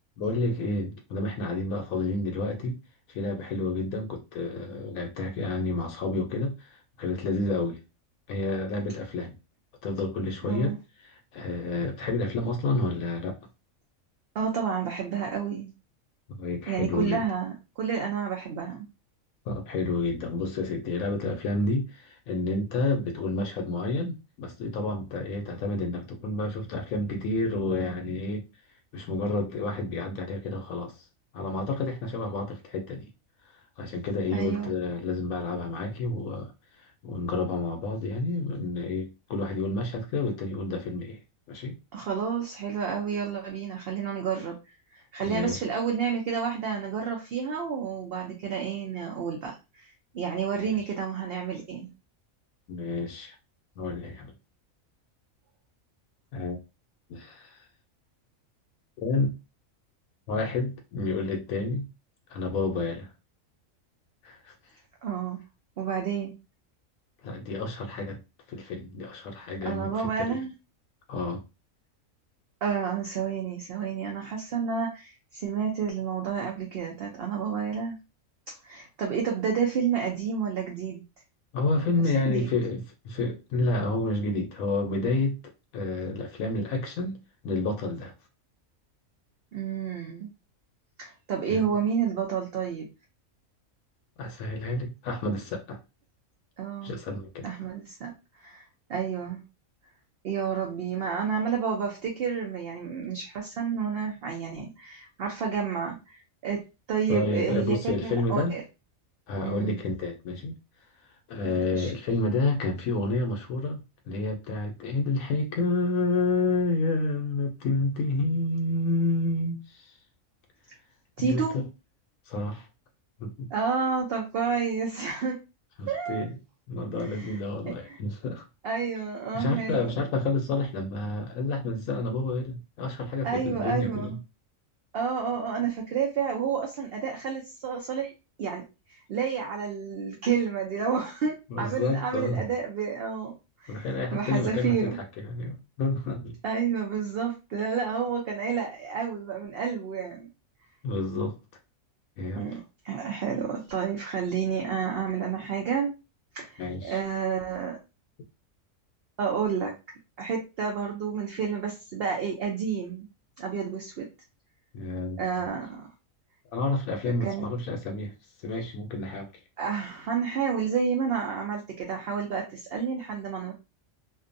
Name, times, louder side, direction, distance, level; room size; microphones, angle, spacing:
voice 1, 0.2-2.8 3.1-7.8 8.3-9.3 9.8-10.8 11.0-13.4 16.4-17.2 19.5-28.4 28.9-31.0 31.3-33.1 33.8-36.5 36.8-41.2 41.5-41.7 45.3-45.6 50.6-50.7 52.7-53.4 53.8-54.3 56.3-56.6 57.1-57.6 59.0-59.3 60.3-61.8 62.3-63.1 64.2-64.5 67.2-68.2 68.5-70.4 71.1-71.4 81.5-85.4 85.7-87.2 87.4-88.1 91.5-91.6 94.2-95.8 96.8-97.5 107.1-108.6 109.3-110.5 111.3-113.8 114.1-119.9 121.2-121.7 122.3-122.7 123.2-123.5 125.8-126.4 126.7-128.4 129.3-134.2 141.5-142.5 143.7-146.4 150.8-151.4 152.2-152.6 156.6-157.0 164.7-165.2 166.5-168.1 168.4-169.3, left 2 dB, 85° left, 1.0 m, -29 dB
voice 2, 10.4-10.8 14.4-15.7 16.7-18.9 34.3-34.7 41.9-44.6 45.1-51.9 65.0-65.4 65.8-66.3 69.6-70.5 72.6-78.0 78.5-81.0 82.3-82.5 89.5-90.3 91.0-92.9 96.6-97.0 97.4-98.1 98.4-98.6 98.9-99.4 100.2-106.6 106.9-108.6 109.4-109.8 111.7-111.9 121.2-121.6 123.5-125.4 125.9-126.3 127.0-127.4 127.7-128.0 128.6-129.9 133.2-134.2 134.9-138.1 138.4-138.7 139.1-143.3 143.6-145.0 146.4-150.3 152.4-155.9 156.3-157.8 159.2-159.7 160.2-163.1 163.4-164.0 165.2-165.9 167.0-167.4 169.6-173.5, right 6 dB, 60° right, 0.6 m, -30 dB
2.5 x 2.2 x 2.5 m
omnidirectional pair, 1.4 m